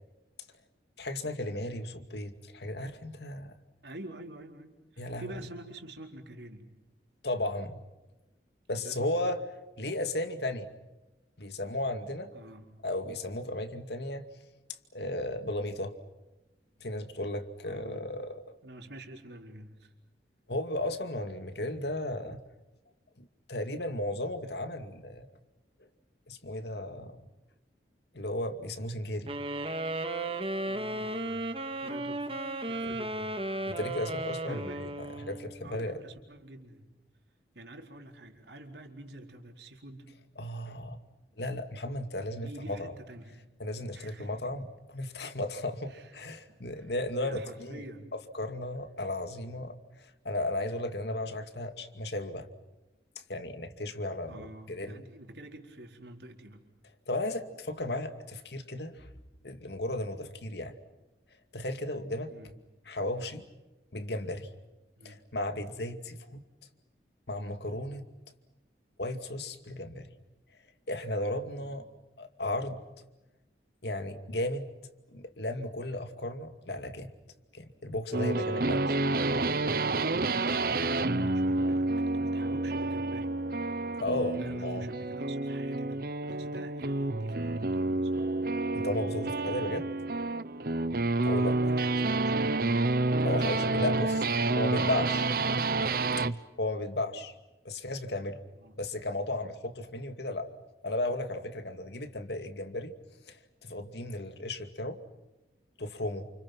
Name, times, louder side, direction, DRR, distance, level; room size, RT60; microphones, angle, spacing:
voice 1, 1.0-3.6 5.0-5.5 7.2-7.8 8.7-9.4 9.8-10.7 11.4-12.3 12.8-14.2 14.9-15.9 16.8-18.5 20.5-22.4 23.2-25.3 26.3-27.2 28.1-29.3 32.8-33.0 33.7-34.9 35.2-36.0 40.4-41.0 41.4-42.9 43.6-44.6 44.9-47.8 48.1-52.5 53.3-55.0 57.1-59.1 59.4-60.7 61.5-62.3 62.9-63.5 63.9-64.5 65.0-66.4 67.3-68.0 69.0-70.1 70.9-71.9 72.2-72.8 73.8-74.7 75.1-77.1 77.5-78.9 84.0-84.8 88.7-89.9 91.2-91.6 93.2-94.2 94.5-95.3 95.8-96.3 96.6-97.3 97.6-98.4 98.8-100.5 100.8-102.9 103.3-105.0 105.8-106.3, left 1 dB, 70° left, 8 dB, 2.4 m, -35 dB
voice 2, 3.8-6.8 8.7-9.1 12.3-12.9 17.6-18.1 18.6-19.9 30.6-32.4 32.6-33.4 34.4-34.9 35.6-36.9 37.5-40.1 42.4-43.5 43.9-44.4 45.9-46.2 46.5-48.2 54.3-56.7 62.3-62.6 65.0-65.3 71.6-71.8 78.2-83.4 84.4-88.3 91.2-92.8 98.5-98.8, right 1 dB, 75° right, 4 dB, 4.4 m, -47 dB
sound 1, 29.3-35.7, right 2 dB, 30° right, 2.0 m, -35 dB
sound 2, 78.1-96.4, right 2 dB, 55° right, 1.0 m, -29 dB
30.0 x 29.0 x 6.0 m, 1.0 s
head